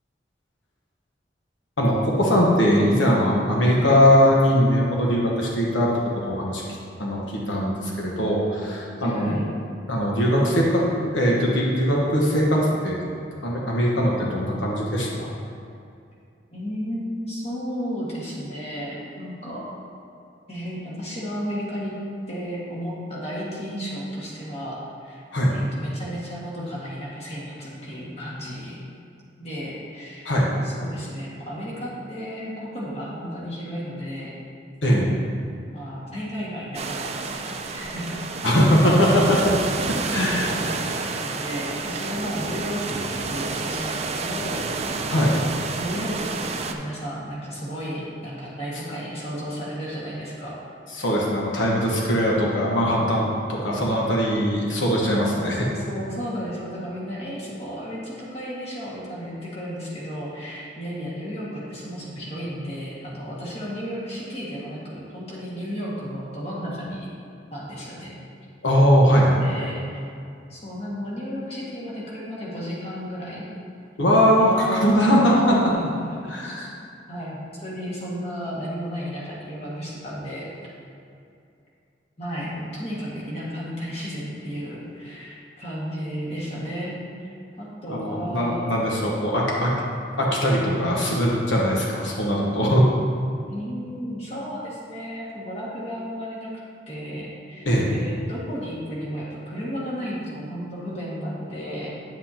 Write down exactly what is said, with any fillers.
あの、ココさんって以前あの、アメリカににねんほど留学していたってところでお話き、あの、聞いたんですけれど、あの、うんうん。あの、留学生活、えっと、留留学生活ってアメ、アメリカのってどんな感じでした？えー、そうですね。なんか、えー私がアメリカに行って思った第一印象としては、はい、えっと、めちゃめちゃのどかな田舎生活っていう感じで、はい、そうですね。アメリカって国土がこんなに広いので、ええ。まあ、大概が田舎なんですよね。で、私がまだニューヨークに育ったんですけど、はい、ニューヨークって皆さん、なんかすごい、なんか大都会想像されるじゃないですか。そうですね。あの、タイムズスクエアとか、マンハッタンとか、そのあたり、想像しちゃいますね。そうそう、そうなんですよ。だからみんな、えー、すごい、めっちゃ都会でしょ、みたいなの言ってくるんですけど、いやいや、ニューヨークってそもそも広いんで、あの、私はニューヨークシティではなく、本当にニューヨークのど真ん中にいたんですよね。ああ、はい。で、そう、なんまあ、ニューヨークシティまで車でごじかんぐらい。うわー、かかるな。はい、普通にそんな何もない田舎に留学してたんで、はい、もうとにかく田舎に大自然っていう感じでしたね。あとあの、なん、は、なんでしょう、こう、飽き、飽き、飽きたりとかするじゃないですか、そうなると。うーん、そうですね。やっぱ娯楽があんまりなくて、ええ。で、どこに行くにもやっぱ車がないと本当不便なんで、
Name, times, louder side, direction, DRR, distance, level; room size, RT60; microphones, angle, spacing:
voice 1, 1.8-5.9 6.2-6.6 7.0-9.4 9.9-13.0 13.4-15.3 25.3-25.5 30.2-30.5 34.8-35.2 38.4-39.4 40.1-40.5 45.1-45.4 51.0-55.6 68.6-69.4 74.0-75.5 76.3-76.7 87.9-89.7 90.2-92.8 97.7-98.0, equal, 90° left, -3 dB, 1.2 m, -20 dB
voice 2, 9.0-9.4 16.5-19.7 20.5-22.0 22.3-25.2 25.5-28.8 29.4-30.3 30.6-34.4 35.7-38.4 40.4-44.6 45.8-50.6 55.1-67.1 67.5-68.1 69.0-70.0 70.5-73.5 74.3-76.7 77.1-80.5 82.2-87.3 87.6-88.7 90.5-91.1 93.5-96.5 96.9-101.9, equal, 35° left, -7 dB, 1.8 m, -33 dB
sound 1, 36.7-46.7, right 4 dB, 35° right, 0.4 m, -30 dB
9.4 x 7.9 x 2.9 m, 2.5 s
head